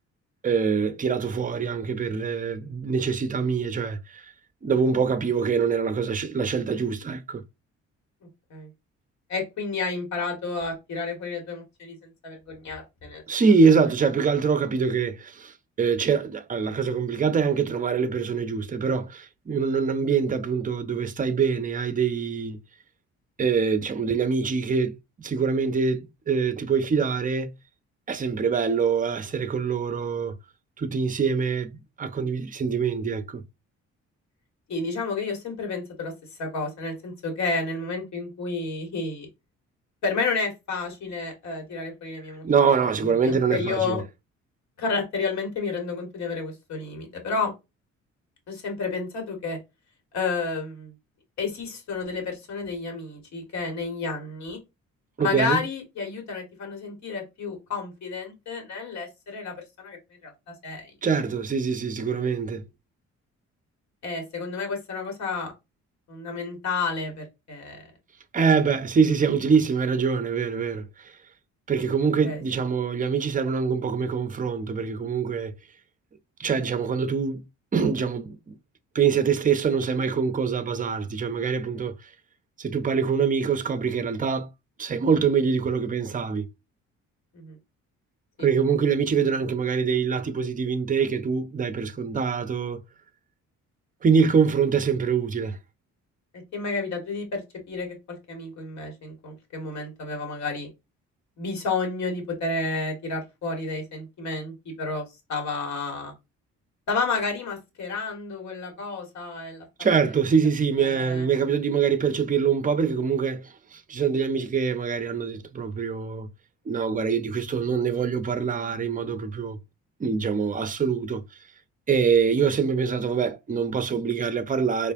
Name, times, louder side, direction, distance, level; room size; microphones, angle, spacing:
voice 1, 0.4-4.3 4.6-7.4 13.3-22.6 23.4-27.5 28.1-30.3 30.8-33.4 42.4-44.0 55.2-55.6 61.0-62.6 68.3-71.1 71.7-75.5 76.4-77.4 77.7-78.6 78.9-81.9 82.6-84.5 84.8-86.5 88.4-92.8 94.0-95.6 109.8-116.3 116.7-119.6 120.0-121.2 121.9-124.9, right 6 dB, 25° right, 0.6 m, -24 dB
voice 2, 9.3-13.2 34.7-36.1 36.4-39.3 40.0-42.4 43.2-44.0 44.8-47.5 48.5-49.6 50.1-50.9 51.4-54.6 55.2-60.0 60.2-60.9 64.0-65.5 66.1-67.8 72.2-72.4 87.3-87.6 88.4-88.5 96.5-97.4 97.7-100.7 101.4-105.0 105.3-106.1 106.9-109.6 110.8-111.3, left 4 dB, 65° left, 1.5 m, -31 dB
4.5 x 2.5 x 2.6 m
cardioid pair, 90°, 30 cm